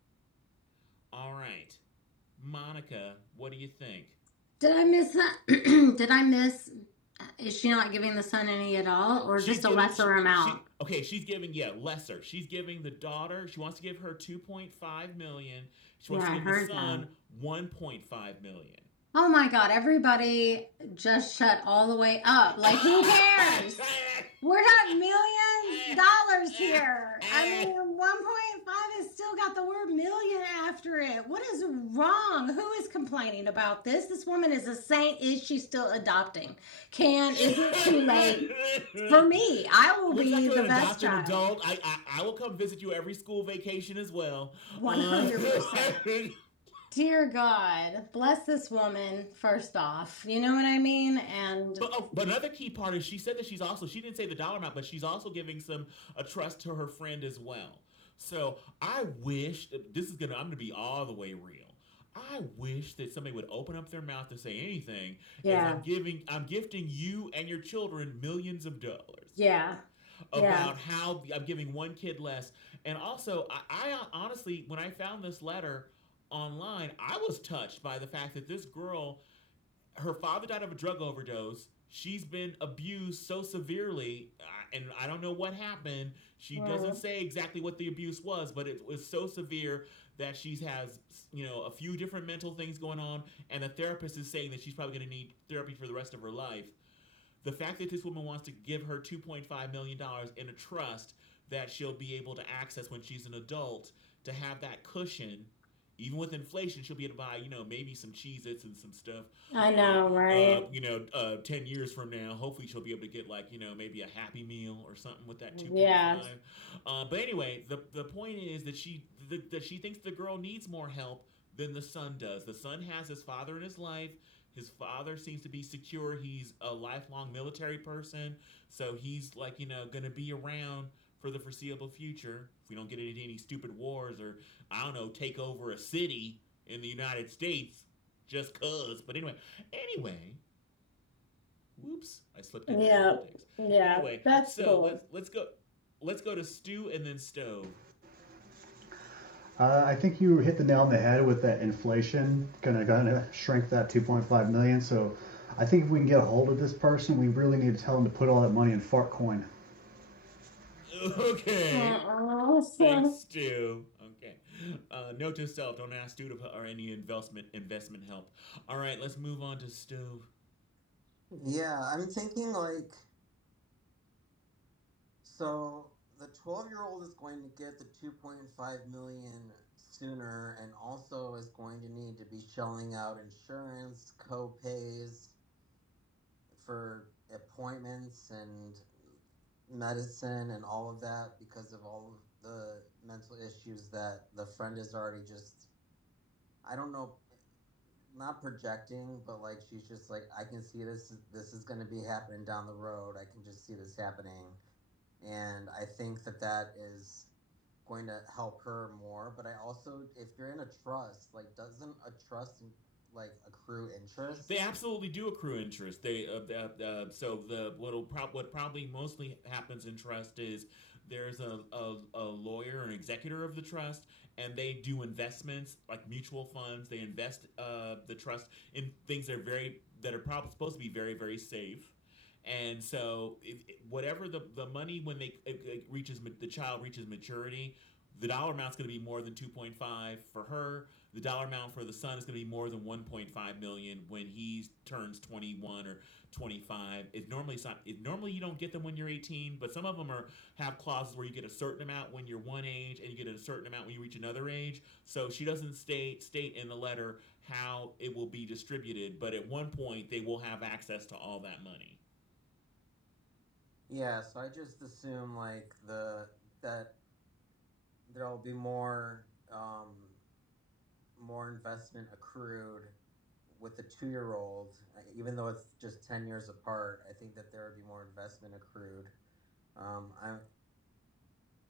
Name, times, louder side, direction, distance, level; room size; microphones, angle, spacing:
voice 1, 1.1-1.7 2.4-4.0 9.4-18.7 22.4-24.5 24.8-25.0 25.6-26.0 26.5-26.9 27.2-27.7 37.3-39.7 40.1-46.5 46.7-46.9 51.2-51.4 51.8-69.0 70.0-75.8 76.3-79.4 79.9-96.7 97.0-105.5 106.0-110.0 110.3-121.2 121.5-130.9 131.2-136.3 136.7-137.8 138.3-140.4 141.8-143.2 143.6-144.2 144.5-145.5 146.0-147.7 160.8-162.0 162.8-170.3 214.5-261.8, left 3 dB, 30° left, 1.2 m, -39 dB
voice 2, 4.6-6.8 7.2-10.5 16.1-17.0 19.1-23.7 24.4-38.4 39.1-41.3 44.7-45.6 46.9-51.8 65.4-65.8 69.4-69.8 70.4-70.7 86.5-87.0 109.5-110.6 115.5-116.3 142.7-143.2 143.6-144.9 161.7-163.1, left 4 dB, 60° left, 0.8 m, -26 dB
voice 3, 148.3-160.9, equal, 45° right, 1.5 m, -27 dB
voice 4, 171.3-173.0 175.2-185.3 186.6-189.2 189.7-195.5 196.6-197.1 198.1-204.5 205.2-207.2 207.9-212.7 213.1-214.5 263.9-266.3 266.6-266.8 268.1-270.1 271.2-272.9 273.5-279.1 279.8-280.6, right 2 dB, 20° right, 1.9 m, -43 dB
12.5 x 7.3 x 2.9 m
head